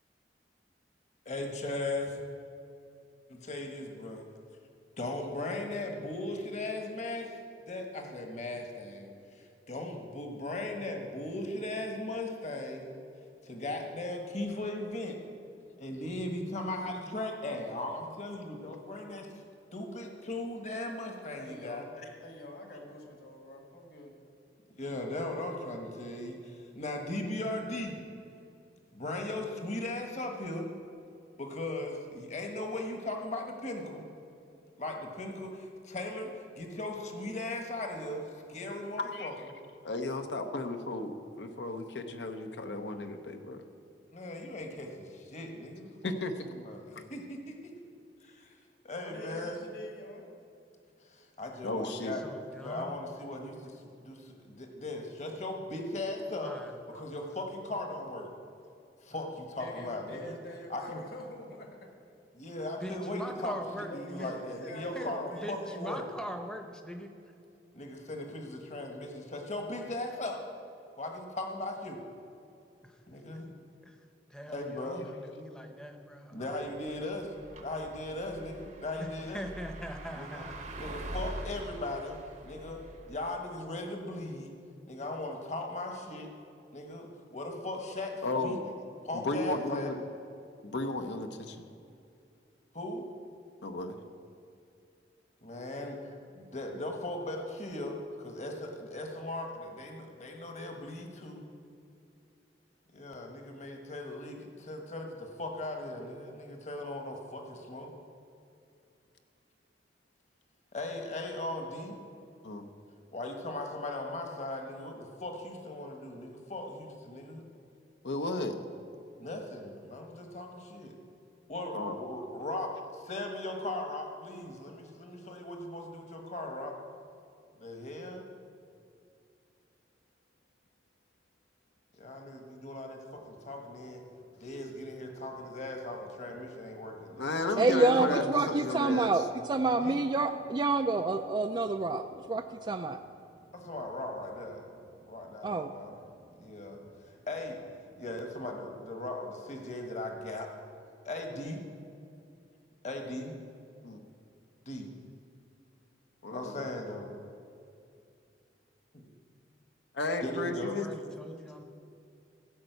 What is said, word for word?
Hey, Chaz, I'm tell you this, bro. Don't bring that bullshit ass mask. That I said Mustang. Don't bu- bring that bullshit ass Mustang to goddamn Kiefer event, and then be talking about how to track that. I'm telling you, don't bring that stupid two damn Mustang you got. Hey yo, I got no shit on, bro. I'm good. Yeah, that's what I'm trying to tell you. Now D B R D, bring your sweet ass up here because ain't no way you talking about the Pinnacle. Like the Pinnacle, Taylor, get your sweet ass out of here, scary motherfucker. Hey, yo, stop playing before before we catch you. How we just caught that one nigga thing, bro? Man, you ain't catching shit, nigga. Hey, man. I just no shit. I want to see what you do. Then shut your bitch ass up because your fucking car don't work. Fuck you talking about, nigga. I can. Yeah, I can't wait my to car works. Like that. Your car bitch, my work. car works, nigga. Nigga sending pictures of transmissions. Shut your bitch ass up. Well, I can talk about you, nigga. Damn, hey, bro. You finna eat like that, bro. Now you did us. Now you did us, nigga. Now you did us. Nigga, fuck everybody, nigga. Y'all niggas ready to bleed, nigga. I want to talk my shit, nigga. What the fuck, Shaq? Oh, Bree want Bree want your attention. Who? Nobody. Man, that them folk better chill, cause S M R they they know they'll bleed too. Yeah, nigga made Taylor leave. Tell tell get the fuck out of here, nigga. Nigga Taylor don't no fucking smoke. Hey, hey, on D. Mm. Why you talking about somebody on my side, nigga? What the fuck Houston wanna do, nigga? Fuck Houston, nigga. Wait, what? Nothing. I'm just talking shit. What? Rock, sell me your car, Rock, please. Let me let me show you what you're supposed to do with your car, Rock. The hell? Y'all niggas be doing all that fucking talking in. Dez getting here talking his ass off, the transmission ain't working. Man, hey, Young, which Rock you talking about? You talking about me, Young, or, or another Rock? Which Rock you talking about? I'm talking about Rock right there. Right now. Oh. Yeah. Hey, yeah, that's talking about the, the Rock with the six J that I got. Hey, D. Hey, D. Mm. D. What I'm saying, though. Hey, Greg, you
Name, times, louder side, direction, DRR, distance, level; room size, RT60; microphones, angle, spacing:
voice 1, 1.2-2.2 3.3-4.3 5.0-7.3 7.7-12.9 13.4-15.2 15.8-19.3 19.7-22.1 24.7-28.0 28.9-30.6 31.4-34.0 34.8-36.3 36.5-39.3 44.1-46.1 46.4-47.6 48.2-48.5 48.8-49.6 51.1-52.2 52.6-53.7 54.0-56.5 56.9-58.3 59.0-60.4 60.7-61.0 62.3-63.6 63.9-66.0 67.7-70.4 71.0-72.0 73.1-73.5 74.5-75.1 76.3-77.3 77.6-79.5 80.2-80.5 80.8-82.2 82.4-84.5 84.9-86.3 86.7-88.6 89.0-89.9 92.7-93.0 95.4-96.0 96.5-101.5 102.9-107.9 110.7-111.9 113.1-117.4 119.2-120.9 121.5-126.7 127.6-128.2 132.0-134.0 134.4-137.6 139.8-140.0 143.5-144.7 145.1-146.0 146.4-146.8 147.1-147.6 148.0-150.5 151.0-151.6 152.8-153.3 154.7-154.9 156.3-157.1 160.2-160.8, left 2 dB, 40° left, 3 dB, 1.2 m, -38 dB
voice 2, 21.4-21.9 22.2-24.2 49.0-50.2 59.6-61.9 63.7-66.2, left 1 dB, 55° left, 2 dB, 1.7 m, -46 dB
voice 3, 39.0-39.3 39.8-43.6 46.0-46.3 51.6-52.1 88.2-88.6 89.1-90.0 90.6-91.6 93.6-93.9 112.4-112.6 118.0-118.6 121.7-122.0 137.2-139.1 153.8-154.0 156.2-156.6 160.0-160.9, left 2 dB, 75° left, 6 dB, 0.9 m, -34 dB
voice 4, 52.0-52.9 56.4-57.4 62.8-64.3 64.9-67.1 72.8-73.0 73.3-74.0 74.3-76.7 79.0-80.7 137.8-139.2 139.6-139.9 160.6-161.6, equal, 5° left, 5 dB, 0.8 m, -43 dB
sound 1, 76.6-83.3, right 1 dB, 40° right, 0.8 m, -44 dB
voice 5, 137.6-143.0 145.4-145.7, right 3 dB, 25° right, 7 dB, 0.3 m, -28 dB
15.0 x 5.3 x 8.0 m, 2.6 s
head